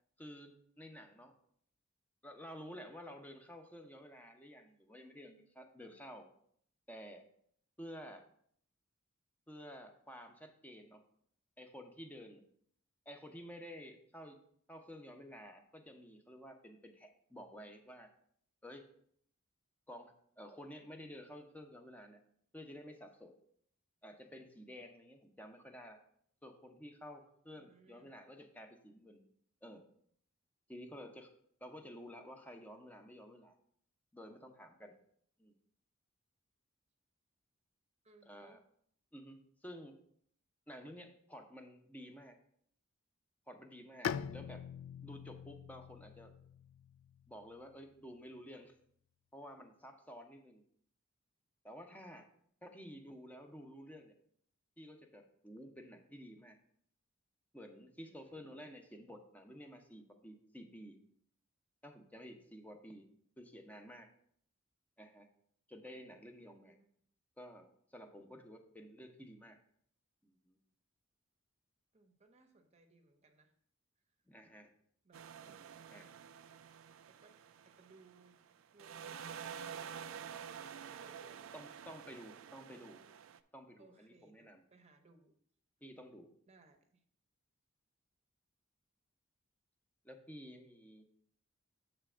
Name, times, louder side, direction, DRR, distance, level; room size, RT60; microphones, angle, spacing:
voice 1, 0.2-1.3 2.2-6.3 6.9-7.3 7.8-8.3 9.5-11.0 11.6-12.4 13.1-14.4 14.7-18.1 18.6-18.9 19.9-22.2 22.5-23.3 24.0-26.0 26.4-29.2 29.6-29.8 30.7-31.3 31.6-33.5 34.1-35.0 35.4-35.5 38.3-38.6 39.1-40.0 40.7-42.4 43.5-44.6 45.0-46.3 47.3-48.8 49.3-50.6 51.6-52.3 52.6-54.1 54.8-56.6 57.5-61.0 61.8-63.1 63.4-64.1 65.0-65.3 65.7-66.8 67.4-69.6 70.2-70.6 74.3-74.7 75.4-75.6 75.9-76.1 81.5-83.0 83.5-84.6 85.8-86.3 90.0-91.1, equal, 10° left, 4 dB, 0.7 m, -52 dB
voice 2, 27.5-28.1 38.0-38.6 58.1-58.6 66.4-66.9 71.9-73.5 75.0-75.2 77.1-78.4 78.7-81.6 82.0-82.2 83.8-85.4 86.5-87.0, right 3 dB, 35° right, 6 dB, 0.8 m, -65 dB
Bowed string instrument, 44.0-47.7, left 8 dB, 90° left, 0.3 m, -43 dB
sound 1, 75.1-78.5 78.8-83.4, right 7 dB, 90° right, 0.4 m, -49 dB
7.4 x 3.3 x 6.1 m, 0.65 s
head